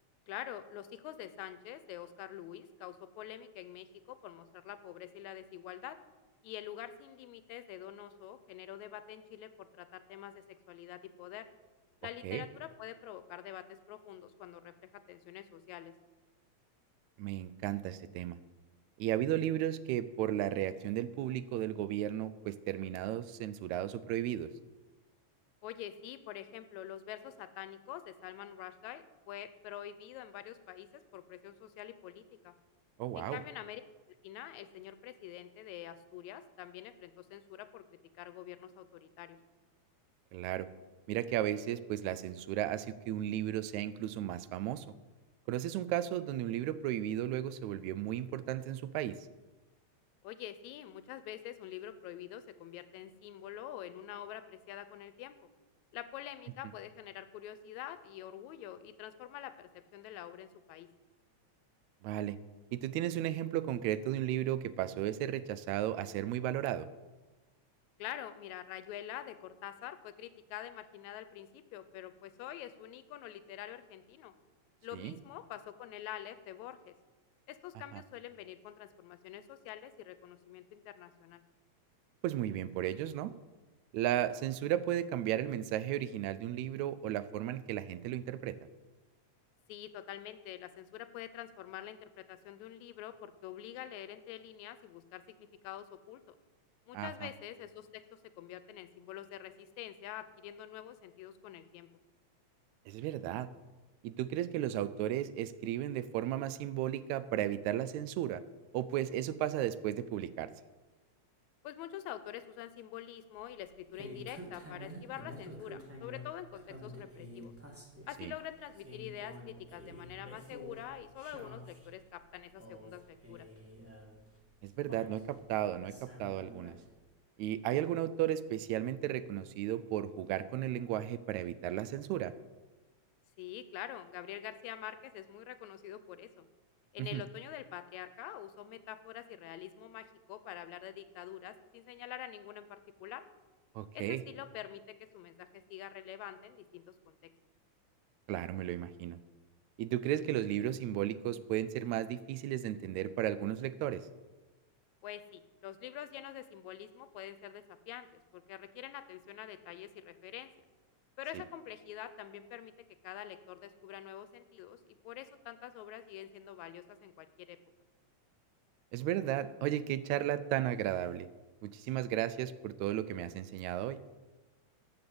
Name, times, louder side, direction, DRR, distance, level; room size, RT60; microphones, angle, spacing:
voice 1, 0.3-6.0 6.4-11.5 12.0-15.9 25.6-32.6 33.2-33.8 34.2-39.4 50.2-55.4 55.9-60.9 68.0-74.3 74.8-76.9 77.5-81.4 89.7-96.4 96.9-101.9 111.6-117.5 118.1-123.5 133.4-136.5 136.9-143.2 143.9-147.2 155.0-160.5 161.2-162.7 163.0-167.6, left 12 dB, 85° left, 12 dB, 1.9 m, -46 dB
voice 2, 17.2-18.4 19.0-24.5 33.0-33.4 40.3-40.7 41.1-44.9 45.5-49.2 62.0-62.4 62.7-66.9 74.9-75.1 77.9-78.0 82.2-83.3 83.9-88.6 96.9-97.3 102.9-103.5 104.0-108.4 108.7-110.5 118.2-118.3 124.6-126.8 127.4-132.3 137.0-137.2 143.8-144.2 148.3-149.2 149.8-154.0 168.9-171.3 171.6-174.0, right 12 dB, 80° right, 15 dB, 1.9 m, -34 dB
sound 1, 113.4-127.0, equal, 10° right, 1.0 m, -50 dB
13.5 x 5.5 x 7.9 m, 1.2 s
omnidirectional pair, 3.3 m